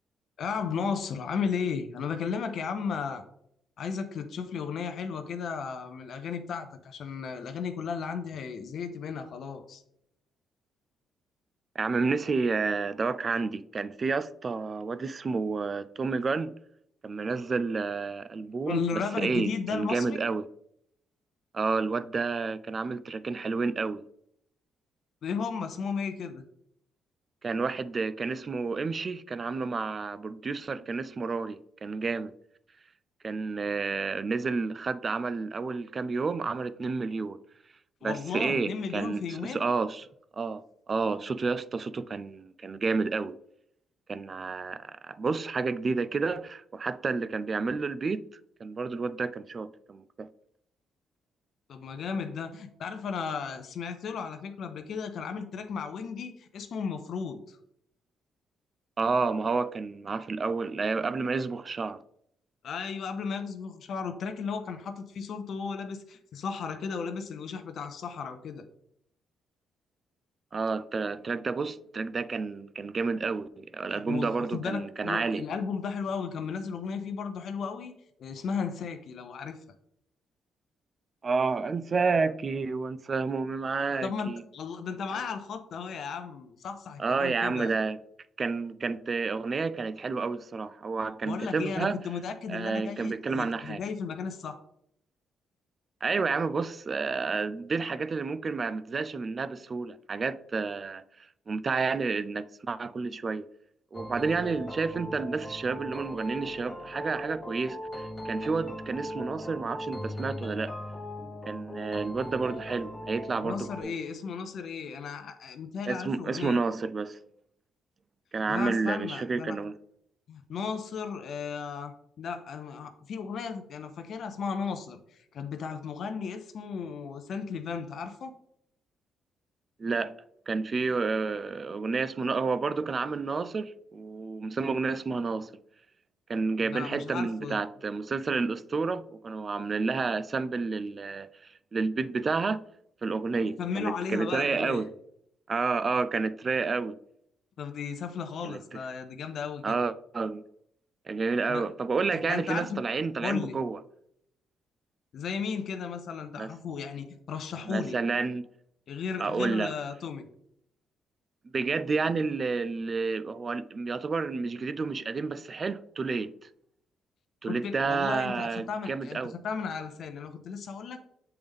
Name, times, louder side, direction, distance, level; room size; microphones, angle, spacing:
voice 1, 0.4-3.2 3.8-9.8 18.6-20.2 25.2-26.4 38.0-39.7 51.7-57.6 62.6-68.6 73.9-77.9 78.2-79.6 84.0-87.8 91.2-94.6 113.4-116.6 118.5-119.6 120.3-128.3 136.6-137.6 143.4-144.9 147.6-149.8 151.5-151.6 152.3-152.8 153.2-153.6 155.1-158.0 158.9-160.2 167.5-171.0, left 6 dB, 65° left, 0.6 m, -35 dB
voice 2, 11.8-16.5 17.0-20.5 21.5-24.0 27.4-32.3 33.2-37.4 38.0-40.1 40.3-43.4 44.1-48.3 48.6-50.3 59.0-62.0 70.5-75.4 81.2-84.4 87.0-88.0 88.4-92.0 92.5-93.8 96.0-101.0 101.5-103.5 103.9-110.7 111.5-114.0 115.9-117.2 118.3-119.7 129.8-130.2 130.5-135.5 136.3-142.6 143.0-144.9 145.5-147.0 148.4-148.8 149.6-150.4 151.1-153.8 156.4-156.5 157.7-158.4 159.2-159.7 161.5-166.5 167.4-169.3, right 4 dB, 35° right, 0.3 m, -30 dB
sound 1, 103.9-113.8, left 1 dB, 25° left, 0.9 m, -39 dB
7.7 x 3.4 x 3.5 m
cardioid pair, 90°, 0 cm